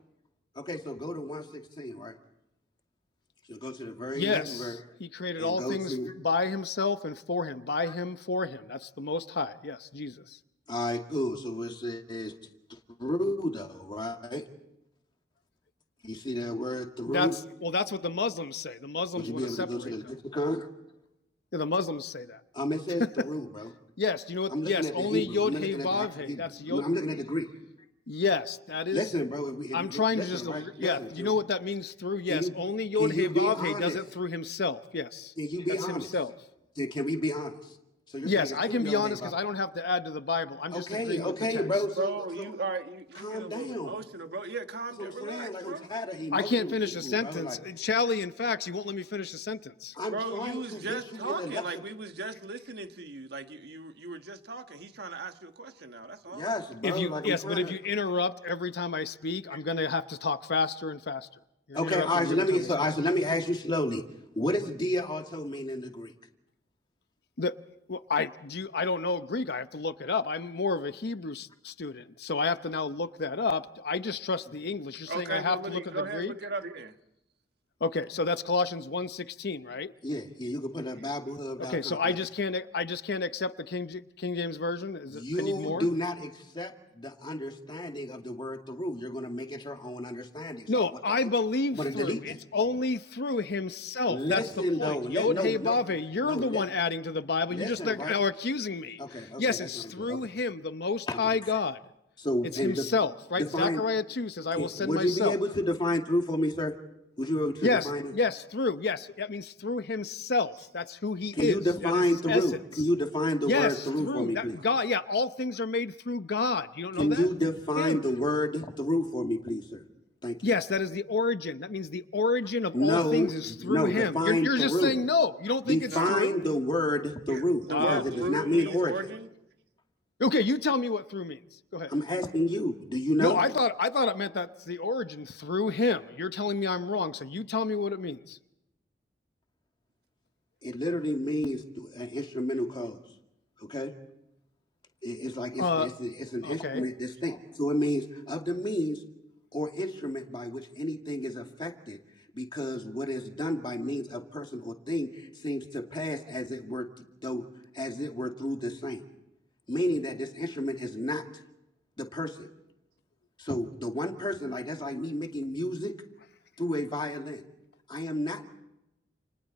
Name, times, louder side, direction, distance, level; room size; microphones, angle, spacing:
voice 1, 0.5-2.2 3.5-4.8 5.4-6.1 7.8-7.9 10.7-12.3 13.0-14.4 16.0-17.3 19.2-20.7 22.5-23.7 24.5-27.5 28.9-31.3 32.3-32.5 33.0-34.0 35.4-36.1 36.8-37.6 38.1-39.3 40.7-42.5 43.2-43.9 45.0-47.6 49.9-51.6 56.3-57.8 61.7-64.0 64.4-66.1 80.0-82.1 85.1-90.9 91.7-92.4 94.1-95.8 96.2-96.6 97.5-98.1 99.0-99.7 100.0-100.2 101.1-101.5 102.2-102.9 103.4-103.8 104.5-106.7 107.2-108.1 111.3-114.6 117.0-119.8 120.2-120.4 122.7-125.0 125.7-127.6 127.9-129.1 131.9-133.4 140.6-143.0 143.6-143.9 145.0-149.0 149.5-152.0 152.3-157.5 157.7-159.0 159.7-161.2 162.0-162.5 163.4-165.9 166.6-167.4 167.9-168.5, left 1 dB, 30° left, 2.4 m, -31 dB
voice 2, 4.2-5.9 6.2-10.4 17.1-17.3 17.6-19.9 21.5-22.4 23.2-23.3 24.0-26.8 28.1-29.0 29.7-35.3 35.9-36.3 38.2-41.7 46.3-49.9 56.8-61.3 61.7-62.6 67.4-67.6 67.9-76.3 77.8-79.9 81.6-85.9 90.7-94.4 94.8-101.8 102.6-105.4 107.6-112.4 113.5-117.3 117.8-118.0 120.4-126.4 127.7-128.1 130.2-131.9 133.2-138.4 145.6-145.9 146.4-146.9, left 4 dB, 65° left, 0.8 m, -30 dB
voice 3, 42.0-45.9 50.1-56.4 75.1-76.9 125.8-126.2 127.3-129.3, right 3 dB, 65° right, 1.5 m, -36 dB
29.5 x 29.0 x 4.2 m
head